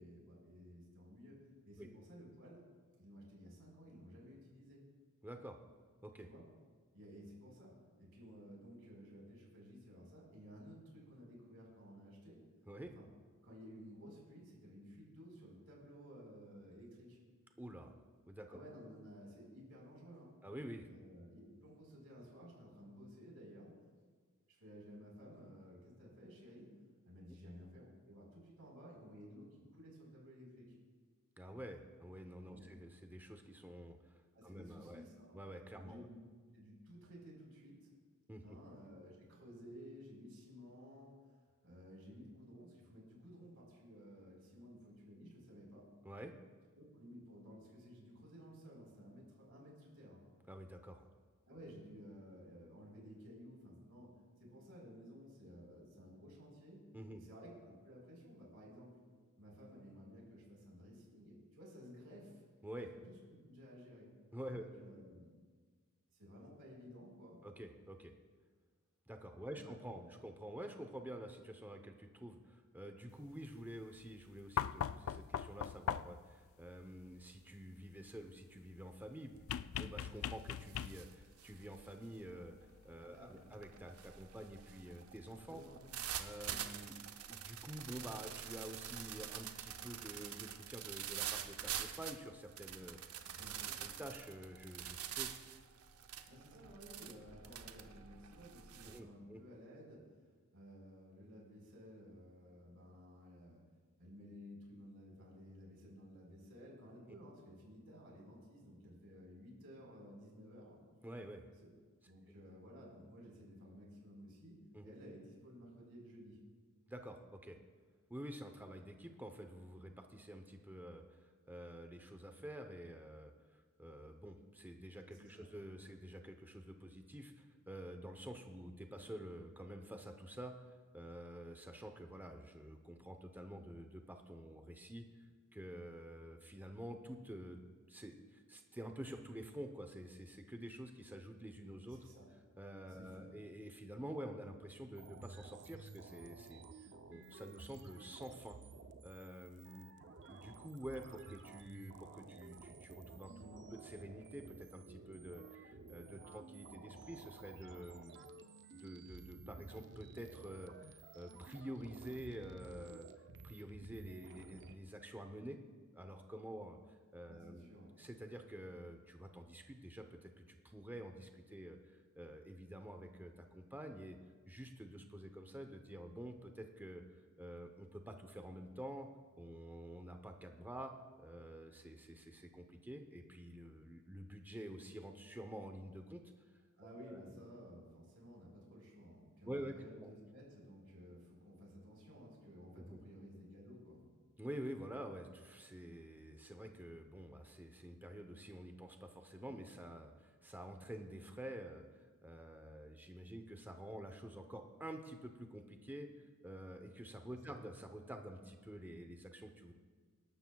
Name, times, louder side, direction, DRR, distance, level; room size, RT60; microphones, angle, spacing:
voice 1, 0.0-2.6 3.0-4.8 6.2-6.4 6.9-12.4 12.9-13.1 13.4-17.2 18.5-20.4 20.8-23.8 24.5-26.7 27.0-30.8 32.5-32.7 34.3-35.4 35.8-36.2 36.5-37.9 38.4-41.1 41.6-45.9 46.7-50.2 51.5-54.1 54.4-56.8 57.1-59.0 59.4-62.4 62.9-63.2 63.4-64.1 64.5-65.3 66.1-67.4 69.4-70.1 83.0-83.4 85.5-85.9 86.4-86.7 93.2-93.9 96.3-100.0 100.5-103.6 104.0-110.8 111.6-111.7 112.1-114.6 114.8-116.4 125.1-125.5 141.9-142.3 142.9-143.3 153.3-153.7 167.3-167.9 186.8-194.0 207.4-207.5, equal, 70° right, -3 dB, 4.5 m, -55 dB
voice 2, 5.2-5.6 6.0-6.3 12.7-12.9 17.6-17.9 18.3-18.6 20.4-20.9 31.4-34.2 34.4-35.0 35.3-36.1 38.3-38.6 46.0-46.3 50.5-51.1 56.9-57.2 62.6-62.9 64.3-64.7 67.4-68.1 69.1-82.5 82.8-85.6 86.2-87.0 87.3-93.2 93.8-95.4 98.8-99.4 107.1-107.2 111.0-111.5 114.7-114.9 116.9-117.6 118.1-123.3 123.8-135.1 135.5-137.6 137.9-142.1 142.6-148.6 149.0-153.3 153.7-158.2 158.7-163.1 163.4-165.6 165.9-166.8 167.1-167.7 168.0-171.8 172.2-174.2 174.5-177.0 177.4-179.1 179.4-186.2 186.8-187.3 189.4-189.7 190.0-190.1 192.8-193.0 194.4-206.1 206.4-209.7, equal, 10° right, 5 dB, 0.7 m, -49 dB
sound 1, 74.6-76.3 79.5-81.2 82.8-82.9, left 8 dB, 65° left, 0.3 m, -40 dB
sound 2, 79.4-79.7 80.1-99.0, right 10 dB, 90° right, 0.7 m, -47 dB
Sci-Fi Computer Ambience - Pure Data Patch, 145.0-164.8, right 4 dB, 55° right, 0.6 m, -55 dB
24.0 x 12.0 x 2.3 m, 1.5 s
head